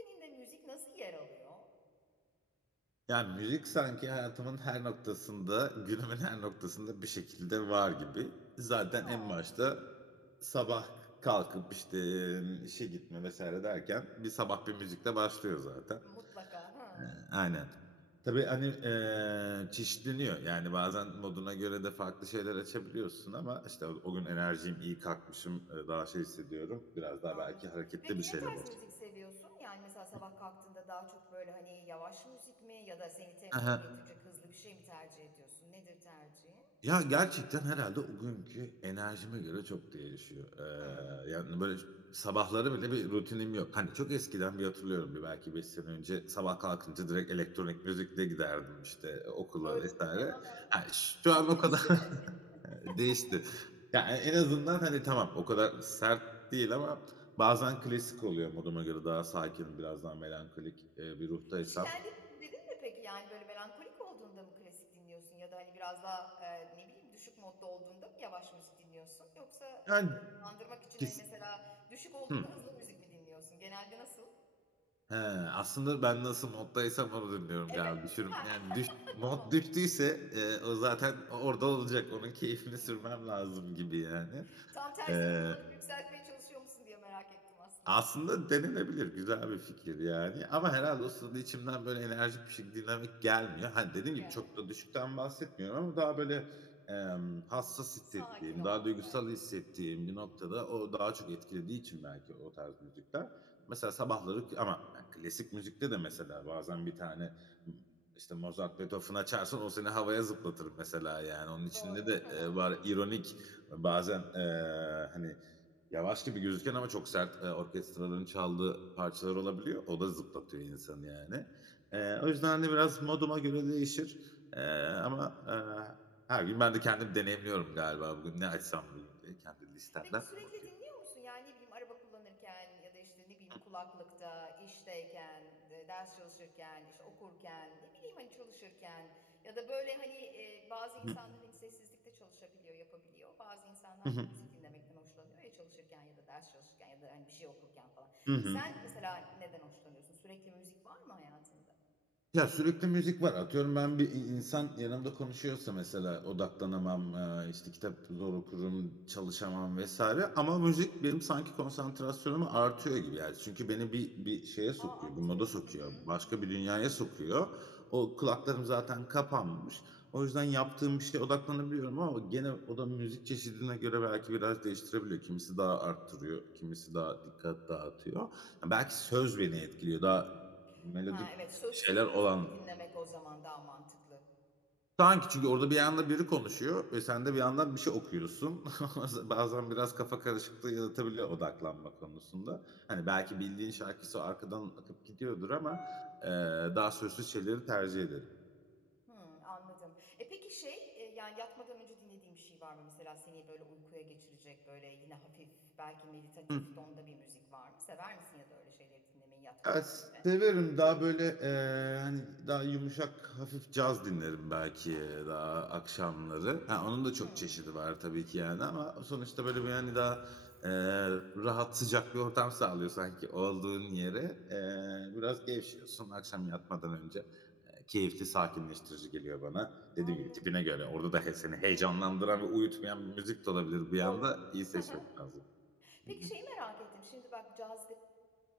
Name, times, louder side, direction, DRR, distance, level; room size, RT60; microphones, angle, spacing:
voice 1, 0.0-1.7 8.9-9.7 16.0-17.2 24.2-24.5 27.3-27.6 28.0-36.7 40.8-41.3 49.6-49.8 50.1-50.7 51.3-52.1 52.5-52.6 52.9-53.0 61.6-70.1 70.4-74.3 77.7-78.0 78.3-79.5 82.8-83.3 84.4-87.9 94.2-94.7 98.1-99.2 100.2-100.4 111.7-112.8 121.9-122.2 129.8-141.9 142.2-151.7 164.8-166.6 180.7-184.2 187.5-187.9 195.7-196.4 199.1-205.5 205.8-209.5 209.8-210.2 217.2-217.6 230.0-230.4 231.6-232.1 234.0-234.3 234.7-235.1 235.8-237.9, left 1 dB, 10° left, 5 dB, 2.1 m, -51 dB
voice 2, 3.1-9.8 10.4-10.9 11.2-16.0 17.0-17.7 18.2-28.5 33.5-33.8 36.8-41.8 42.1-52.0 52.6-56.2 56.5-61.9 69.9-70.2 71.0-71.2 72.3-72.5 75.1-78.9 79.2-84.7 85.1-85.5 87.9-96.4 96.9-103.3 103.7-107.3 107.7-107.8 108.2-115.4 115.9-125.9 126.3-130.2 133.5-133.6 141.0-141.2 144.0-144.3 148.3-148.6 152.3-180.3 180.8-181.3 181.8-182.5 185.0-194.7 195.1-195.8 196.2-198.2 206.5-206.7 209.6-227.2 227.7-229.7 230.0-234.9, right 2 dB, 15° right, 15 dB, 0.6 m, -36 dB
Slam, 213.9-221.3, right 2 dB, 70° right, 2.7 m, -59 dB
25.5 x 25.5 x 5.8 m, 2.1 s
head